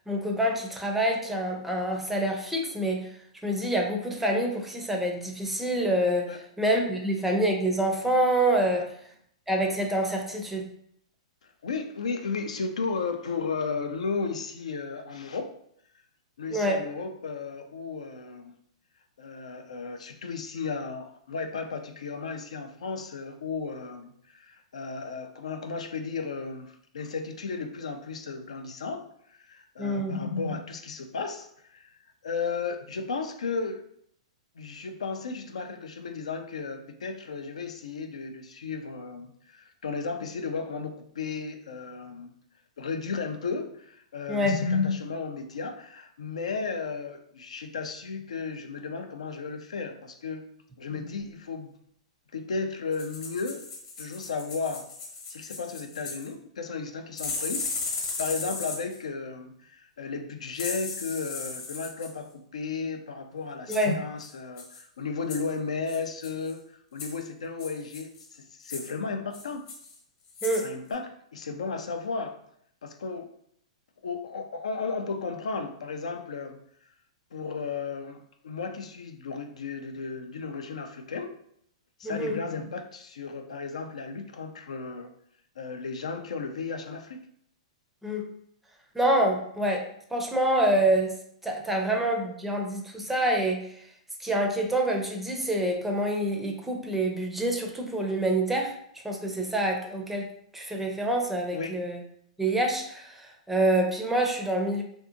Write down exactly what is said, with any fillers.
mon copain qui travaille, qui a un un salaire fixe, mais je me dis: «Il y a beaucoup de familles pour qui ça va être difficile», heu, même les familles avec des enfants, heu, avec cette incertitude. Oui, oui, oui, surtout euh, pour euh, nous ici euh, en Europe. Nous ici en Ouais, Europe, euh, où, euh, euh, euh, surtout ici, euh, moi et pas particulièrement ici en France, euh, où, euh, euh, euh, comment, comment je peux dire, euh, l'incertitude est de plus en plus euh, grandissante euh, par mmh, rapport à tout ce qui se passe. Euh, je pense que je pensais justement à quelque chose me disant que peut-être euh, je vais essayer de, de suivre euh, ton exemple, essayer de voir comment me couper, euh, réduire un peu euh, cet ouais. attachement aux médias. Mais euh, je t'assure que je me demande comment je vais le faire parce que je me dis il faut peut-être mieux toujours savoir ce qui se passe aux États-Unis, quelles sont les décisions qui sont prises. Par exemple, avec euh, euh, les budgets que euh, Donald Trump a coupés par rapport à la Ouais, science, euh, au niveau de l'O M S, euh, au niveau de certains O N G, c'est c'est vraiment impactant. Ça mmh, impacte et c'est bon à savoir parce qu'on on, on- on peut comprendre, par exemple, pour euh, moi qui suis d'ori- de- de- d'une origine africaine, ça a des grands mmh impacts sur, par exemple, la lutte contre euh, euh, les gens qui ont le V I H en Afrique. mmh. Non, ouais, franchement, heu, c tu as vraiment bien dit tout ça et ce qui est inquiétant, comme tu dis, c'est comment ils ils coupent les budgets, surtout pour l'humanitaire. Je pense que c'est ça à auquel tu fais référence avec le Oui, V I H. Heu, puis moi, je suis dans le milieu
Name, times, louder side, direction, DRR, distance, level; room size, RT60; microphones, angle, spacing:
voice 1, 0.1-3.1 3.4-8.9 9.5-10.7 16.5-16.8 29.8-30.2 44.3-44.6 63.7-63.9 70.4-70.7 82.0-82.4 88.0-88.2 88.9-91.1 91.4-93.8 94.2-98.7 99.0-102.0 102.4-104.8, right 1 dB, 5° right, 1 dB, 0.4 m, -26 dB
voice 2, 11.4-15.5 16.4-18.6 19.2-29.1 29.3-33.8 34.6-42.3 42.8-50.4 50.8-51.7 52.3-53.6 54.0-54.9 55.3-57.7 58.2-69.7 70.6-72.3 72.8-73.3 74.0-76.6 77.3-81.3 82.0-85.1 85.6-87.2 101.5-101.8, left 4 dB, 80° left, 6 dB, 0.4 m, -34 dB
sound 1, 52.9-56.3 57.2-59.0 60.5-62.1 63.7-63.9 64.2-64.3 64.6-64.8 65.3-65.5 65.9-66.5 67.0-67.2 67.6-68.2 68.6-68.9 69.3-70.0 70.3-70.7 70.9-71.0, left 4 dB, 40° left, 0.9 m, -36 dB
2.6 x 2.4 x 2.5 m, 0.68 s
hypercardioid pair, 120°, 3 cm